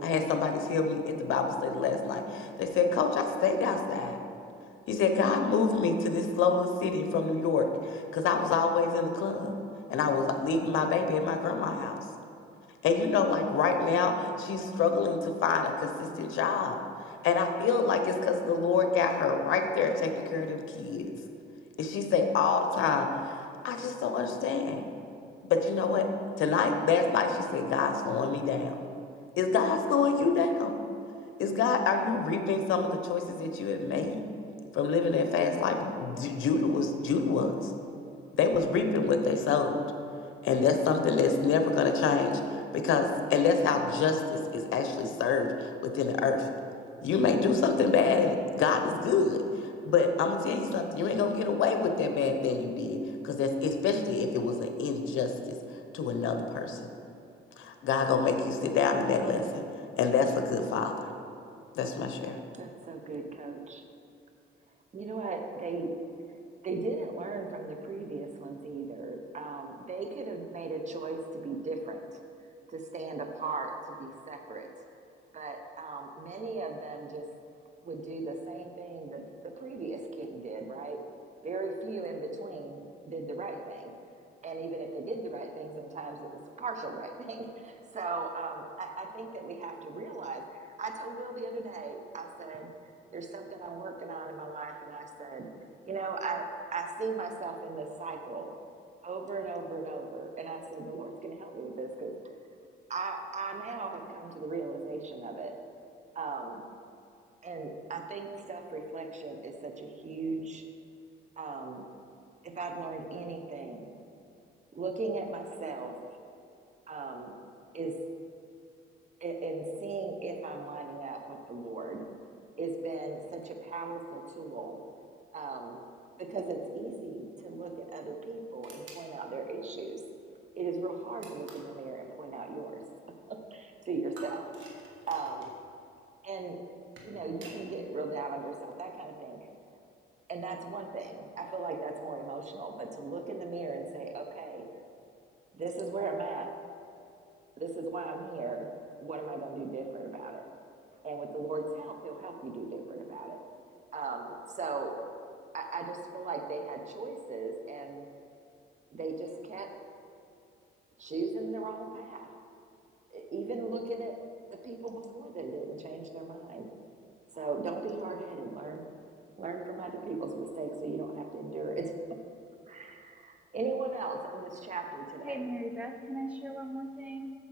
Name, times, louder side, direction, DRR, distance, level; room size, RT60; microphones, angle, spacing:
voice 1, 0.0-4.2 4.9-9.5 9.9-12.0 12.8-16.8 17.0-21.1 21.8-24.8 25.5-26.1 26.4-28.7 29.4-30.7 31.4-34.2 34.7-37.7 38.3-39.8 40.4-46.5 47.0-53.0 53.2-55.6 55.9-56.8 57.6-59.6 60.0-61.1 61.8-62.4, left 5 dB, 80° left, 6 dB, 0.9 m, -27 dB
voice 2, 62.5-63.9 64.9-65.9 66.6-72.2 72.7-74.7 75.3-77.3 77.8-81.0 81.4-83.9 84.4-86.3 86.6-92.7 93.1-95.5 95.9-98.5 99.0-102.1 102.9-105.6 106.1-106.6 107.4-110.6 111.4-111.9 112.4-113.9 114.7-116.0 116.9-117.3 117.7-117.9 119.2-122.0 122.6-124.8 125.3-125.8 126.2-130.0 130.6-132.8 133.3-134.5 135.1-135.5 136.2-136.6 137.0-139.4 140.3-144.6 145.5-146.5 147.6-148.7 149.0-150.4 151.0-153.4 153.9-155.0 155.5-158.1 158.9-159.7 161.0-162.3 163.1-164.2 164.5-166.7 167.3-168.9 169.4-171.9 172.7-175.4, right 3 dB, 35° right, 5 dB, 1.0 m, -38 dB
sound 1, 128.6-129.1 131.2-131.7 134.2-135.6 136.7-137.6, right 3 dB, 70° right, 1.5 m, -49 dB
voice 3, 175.2-177.3, right 1 dB, 5° right, 5 dB, 0.7 m, -38 dB
8.4 x 7.0 x 4.8 m, 2.7 s
cardioid pair, 90°, 20 cm